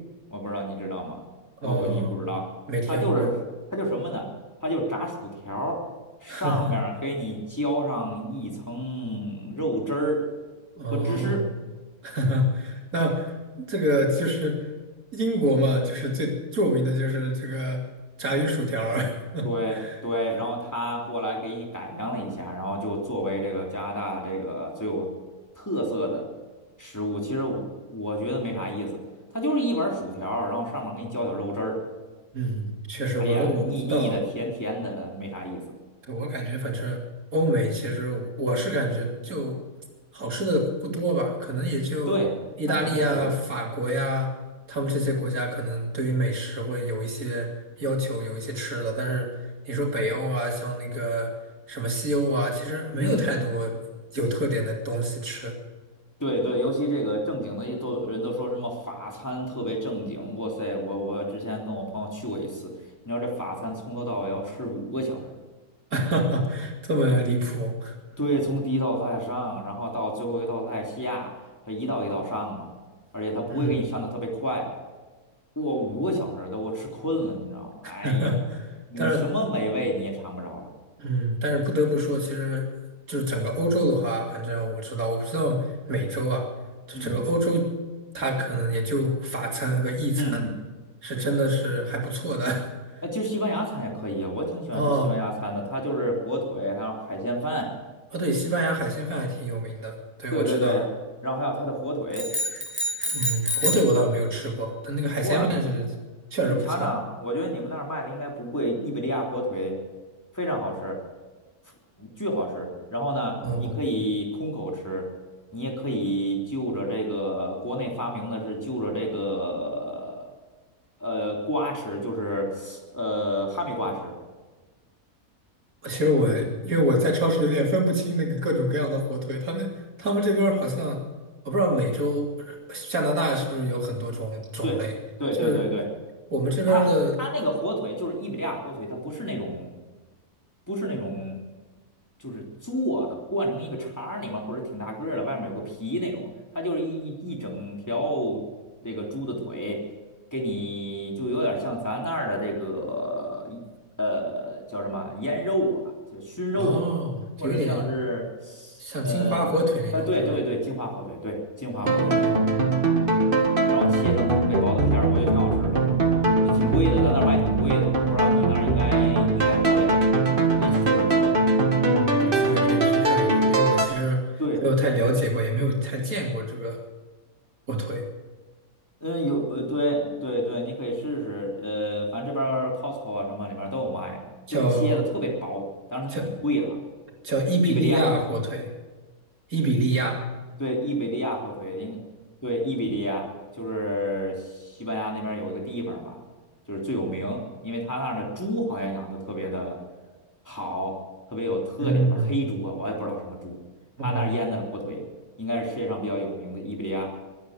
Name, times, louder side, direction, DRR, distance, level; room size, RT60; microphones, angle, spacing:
voice 1, 0.3-1.2 1.6-2.4 2.9-3.3 3.7-4.3 4.6-5.8 6.2-10.2 10.9-11.4 19.4-19.8 20.0-25.1 25.5-26.3 26.8-29.0 29.3-31.8 33.2-35.6 42.0-42.4 42.8-43.3 53.0-53.3 56.2-62.7 63.0-65.4 68.2-71.3 71.7-72.7 73.1-74.7 75.5-78.4 78.9-80.7 86.9-87.2 90.1-90.5 93.0-97.7 100.3-100.9 101.2-102.3 105.2-105.5 106.4-109.8 110.3-111.0 112.0-115.1 115.5-120.3 121.0-124.1 134.6-134.8 135.2-135.8 136.7-136.9 137.2-139.8 140.7-141.4 142.2-146.3 146.5-148.4 148.8-149.8 150.3-153.6 154.0-155.8 156.1-156.8 157.4-159.4 159.9-162.4 163.7-165.8 166.4-170.0 170.6-171.3 174.4-174.6 179.0-184.2 184.5-185.6 185.9-186.2 186.4-186.8 187.6-188.0 190.6-192.0 192.4-193.2 193.6-196.2 196.7-199.8 200.4-201.0 201.3-203.6 204.0-205.0 205.4-207.1, equal, 10° left, -1 dB, 3.3 m, -29 dB
voice 2, 1.6-2.2 2.7-3.3 6.3-6.7 10.8-11.4 12.0-14.7 15.1-17.8 18.2-19.9 32.3-34.2 36.0-37.0 37.3-39.6 40.1-42.2 42.6-44.3 44.7-47.5 47.8-49.3 49.7-51.3 51.7-53.8 54.1-55.6 65.9-68.0 73.5-73.7 77.8-78.7 79.0-79.3 81.0-82.7 83.1-86.5 86.9-87.7 88.1-90.4 91.0-92.7 92.9-93.0 94.7-95.1 98.1-100.8 103.1-105.9 106.3-106.9 113.4-113.8 125.8-129.7 130.0-131.0 131.5-134.9 135.4-135.6 136.3-137.2 156.6-157.1 157.4-157.8 158.8-160.1 161.8-162.4 171.8-174.3 174.6-176.8 177.7-178.0 184.5-185.0 186.1-186.3 187.2-188.7 189.5-190.2 201.8-202.3 204.0-204.3, right 1 dB, 80° right, 1 dB, 3.6 m, -26 dB
sound 1, 102.1-104.0, left 1 dB, 10° right, 3.0 m, -27 dB
sound 2, 161.8-173.9, right 2 dB, 40° right, 2.2 m, -21 dB
22.0 x 9.5 x 6.6 m, 1.3 s
omnidirectional pair, 1.5 m